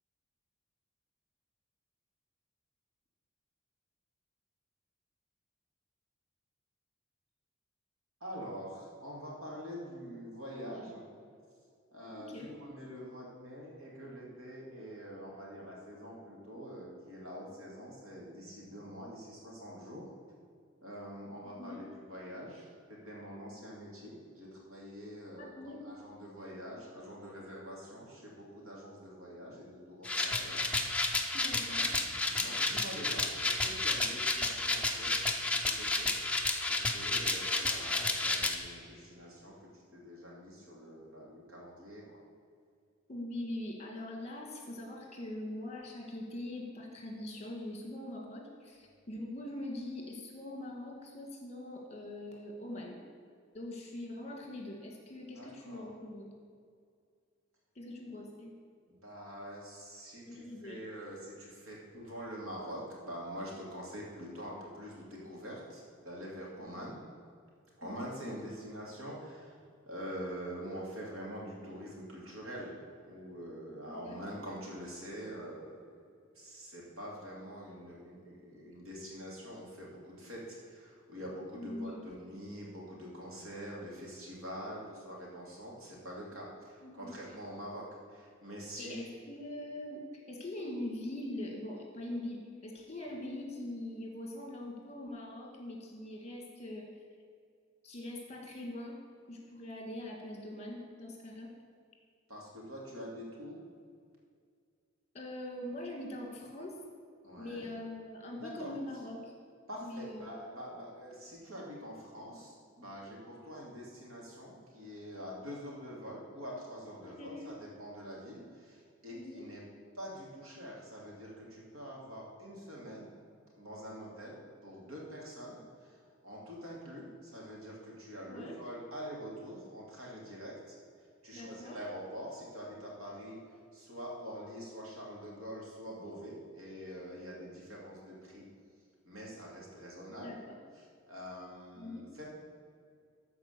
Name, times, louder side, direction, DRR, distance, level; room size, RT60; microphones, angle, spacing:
voice 1, 8.2-11.0 11.9-20.1 20.8-25.5 25.8-30.6 31.0-31.3 31.6-36.1 36.6-42.2 55.3-55.9 58.9-67.0 67.8-69.6 69.8-72.8 73.0-75.9 76.3-88.9 102.3-103.6 107.2-107.7 108.3-108.7 109.7-119.7 119.9-123.1 123.5-130.8 131.2-138.5 139.0-140.4 140.7-142.2, equal, 85° right, -3 dB, 2.8 m, -45 dB
voice 2, 12.1-12.6 21.6-21.8 25.4-25.9 31.3-31.9 43.1-53.0 53.5-56.3 57.8-58.5 60.3-60.8 66.7-67.0 68.0-68.3 74.0-74.2 81.5-82.1 86.8-87.1 88.8-96.9 97.8-99.0 99.3-101.5 105.1-106.8 107.4-109.3 109.8-110.3 117.0-117.6 119.1-119.4 128.3-128.6 131.3-131.8 140.2-140.6 141.8-142.1, left 1 dB, 30° left, 1 dB, 1.9 m, -42 dB
sound 1, 30.0-38.6, left 2 dB, 5° left, 0.7 m, -31 dB
13.0 x 4.7 x 6.8 m, 2.2 s
head